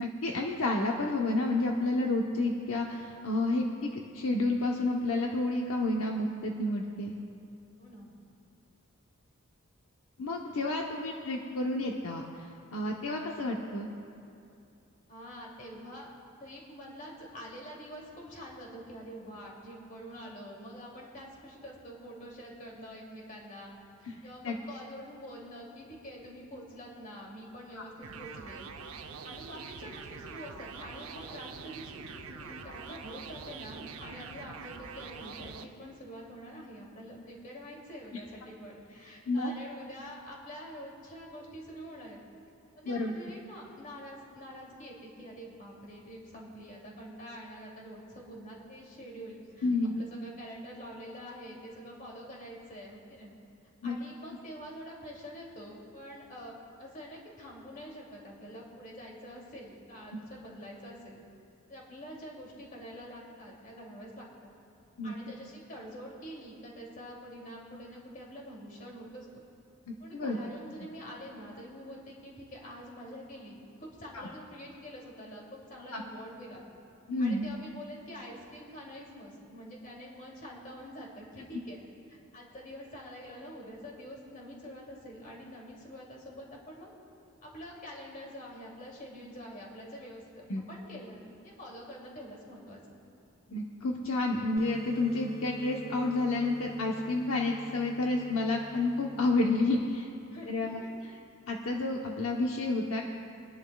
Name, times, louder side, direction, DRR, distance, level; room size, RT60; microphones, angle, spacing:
voice 1, 0.0-7.1 10.2-13.9 24.1-24.2 24.4-24.6 27.8-27.9 39.3-39.5 42.9-43.1 49.6-50.0 53.8-53.9 60.1-60.2 65.0-65.1 69.9-70.4 74.1-74.2 75.9-76.0 77.1-77.5 90.5-90.6 93.5-100.1 100.5-100.8 101.5-103.0, left 2 dB, 75° left, 0 dB, 0.9 m, -30 dB
voice 2, 7.8-8.1 15.1-16.1 16.4-23.7 24.0-28.7 29.0-42.2 42.8-49.7 50.0-53.3 53.8-61.2 61.7-64.5 65.0-69.3 70.0-76.7 77.2-81.8 82.1-86.9 87.4-92.8 100.3-100.9, equal, 40° left, -3 dB, 2.7 m, -46 dB
sound 1, 28.0-35.6, right 5 dB, 80° right, 0.7 m, -44 dB
sound 2, 94.6-99.6, left 2 dB, 20° right, 2.1 m, -46 dB
26.5 x 11.0 x 2.3 m, 2.6 s
head